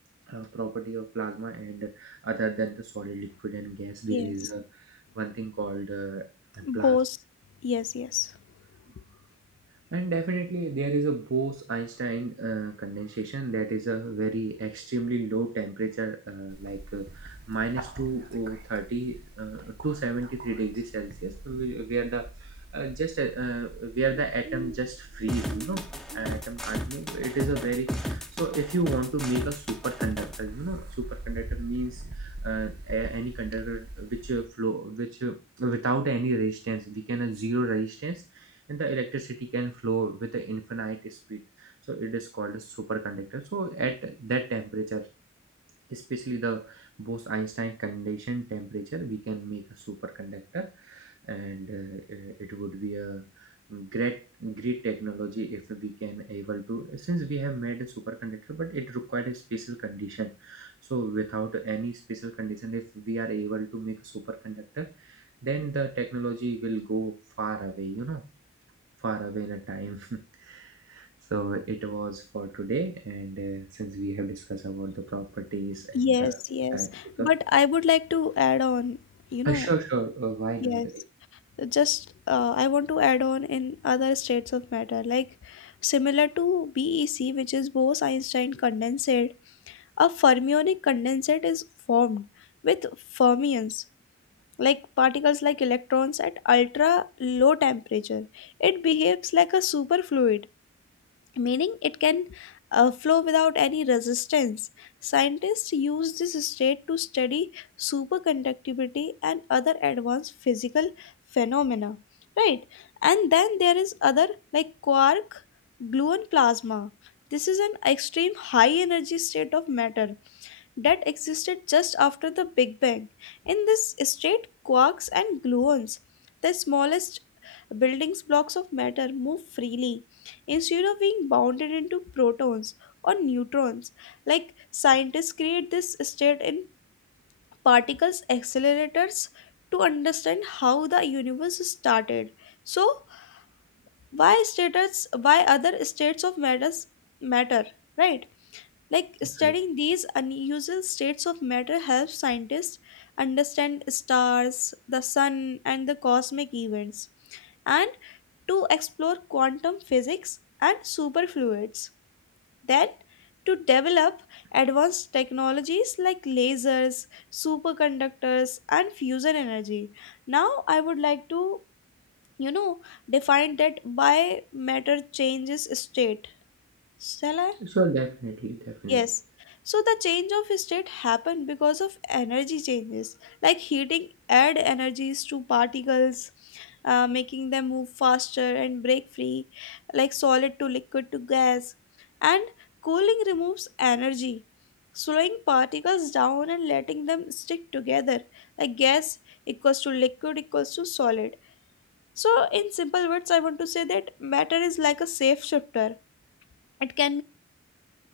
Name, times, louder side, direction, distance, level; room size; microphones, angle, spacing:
voice 1, 0.3-6.3 6.5-7.0 9.9-25.8 26.1-45.1 45.9-68.2 69.0-76.4 76.7-76.9 77.2-77.3 79.4-81.0 149.4-149.5 177.6-179.1, right 3 dB, 90° right, 0.7 m, -32 dB
voice 2, 6.6-7.2 7.6-8.3 75.9-79.0 79.3-79.7 80.6-80.9 81.6-89.3 89.7-92.3 92.6-93.8 94.6-100.5 101.4-112.0 112.4-115.4 115.8-116.9 117.3-120.1 120.4-126.0 126.4-127.2 127.4-132.7 133.0-136.7 137.6-139.3 139.7-142.3 142.7-143.3 144.1-146.8 147.2-147.7 148.0-148.2 148.5-148.6 148.9-157.1 157.3-157.4 157.7-158.1 158.5-160.4 160.6-161.9 162.7-162.9 163.5-171.6 172.4-176.2 177.0-177.6 178.9-179.1 179.7-183.1 183.4-186.3 186.5-191.7 192.2-192.5 192.8-194.4 195.0-198.2 198.6-199.1 199.5-201.3 202.2-205.9 206.8-207.2, left 7 dB, 75° left, 0.3 m, -24 dB
Bird, 16.5-34.5, right 2 dB, 50° right, 1.2 m, -42 dB
sound 1, 25.3-30.4, equal, 5° left, 0.7 m, -34 dB
9.5 x 7.4 x 2.5 m
head